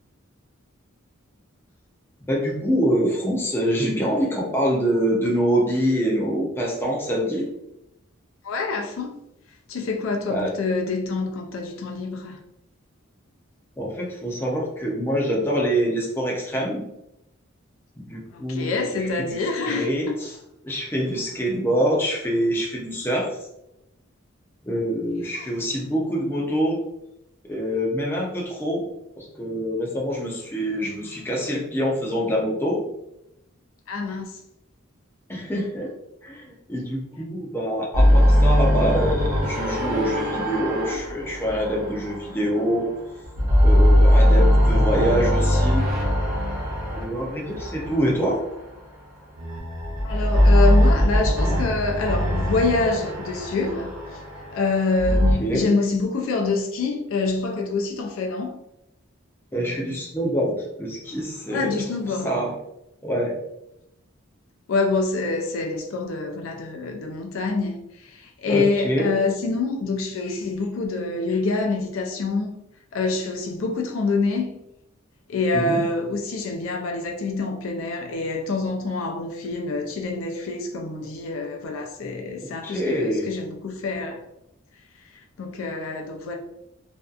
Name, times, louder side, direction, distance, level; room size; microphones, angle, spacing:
voice 1, 2.3-7.5 10.3-10.5 13.8-16.8 18.1-19.4 19.7-20.3 20.6-23.3 24.7-26.8 27.4-28.8 29.2-32.8 35.3-35.9 36.2-42.9 43.6-45.9 46.9-48.4 55.1-55.7 59.5-61.8 62.1-62.5 63.0-63.4 68.4-69.1 75.5-75.8 82.6-83.3, equal, 10° left, 0.4 m, -25 dB
voice 2, 8.4-9.1 9.7-12.4 18.3-20.2 25.4-25.5 33.9-34.3 50.0-53.9 54.5-58.5 61.5-62.4 64.7-67.8 68.1-72.5 72.9-74.5 75.3-84.2 85.1-86.4, left 3 dB, 75° left, 0.4 m, -26 dB
sound 1, 37.9-42.9 43.2-48.6 49.3-55.3, equal, 40° right, 0.8 m, -20 dB
2.6 x 2.3 x 2.3 m
head